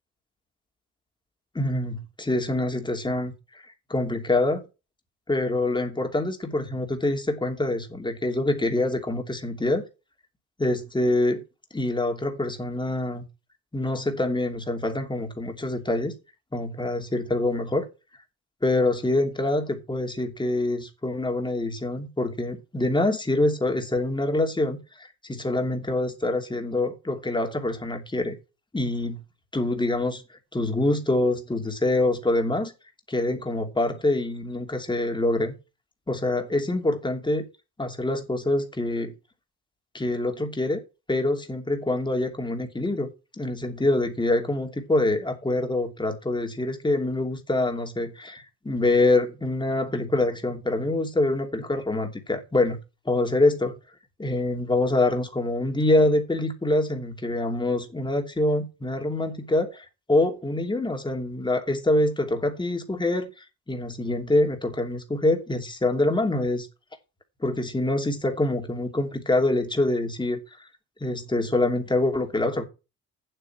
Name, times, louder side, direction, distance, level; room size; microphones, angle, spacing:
voice 1, 1.5-3.6 3.9-4.7 5.3-9.8 10.6-11.4 11.7-13.2 13.7-16.1 16.5-17.9 18.6-28.4 28.7-29.2 29.5-30.2 30.5-32.7 33.1-35.5 36.1-37.5 37.8-39.1 39.9-40.8 41.1-43.1 43.4-52.8 53.0-53.8 54.2-63.3 63.7-66.7 67.4-70.4 71.0-72.6, left 2 dB, 15° left, 2.9 m, -25 dB
8.9 x 8.0 x 6.0 m
cardioid pair, 90°, 30 cm